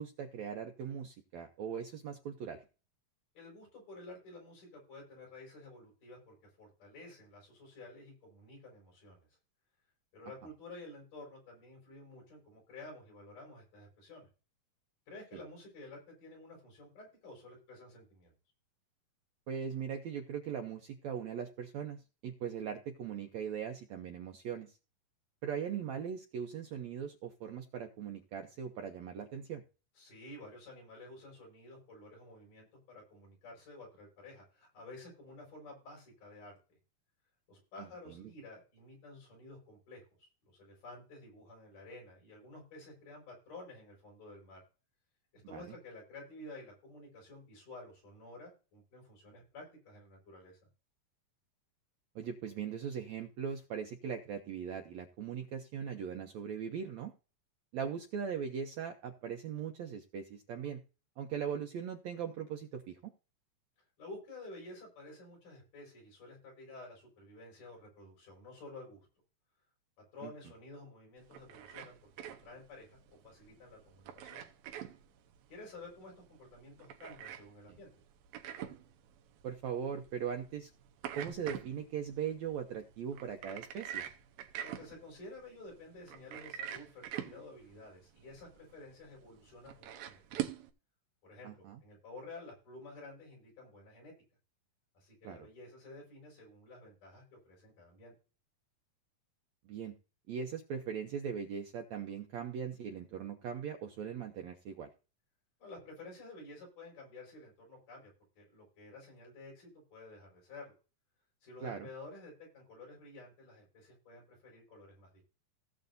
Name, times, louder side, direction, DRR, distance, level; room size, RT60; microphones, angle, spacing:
voice 1, 0.0-2.6 19.5-24.8 25.4-29.6 38.1-38.2 45.5-45.6 52.1-57.1 57.7-60.8 61.2-63.1 70.2-70.3 77.7-77.8 79.4-80.7 81.2-84.0 91.4-91.8 95.2-95.5 99.6-99.9 100.3-104.9 111.6-111.9, right 7 dB, 75° right, 4 dB, 1.6 m, -40 dB
voice 2, 3.3-9.3 10.1-14.3 15.1-18.3 30.0-36.6 37.5-44.6 45.5-50.6 64.0-69.1 70.1-74.4 75.5-77.9 84.6-90.6 91.2-94.1 94.9-98.1 105.6-110.7 111.4-115.2, left 2 dB, 70° left, -2 dB, 6.6 m, -52 dB
sound 1, 71.2-90.7, right 11 dB, 90° right, 2.7 m, -46 dB
17.5 x 7.6 x 2.7 m, 0.34 s
omnidirectional pair, 4.0 m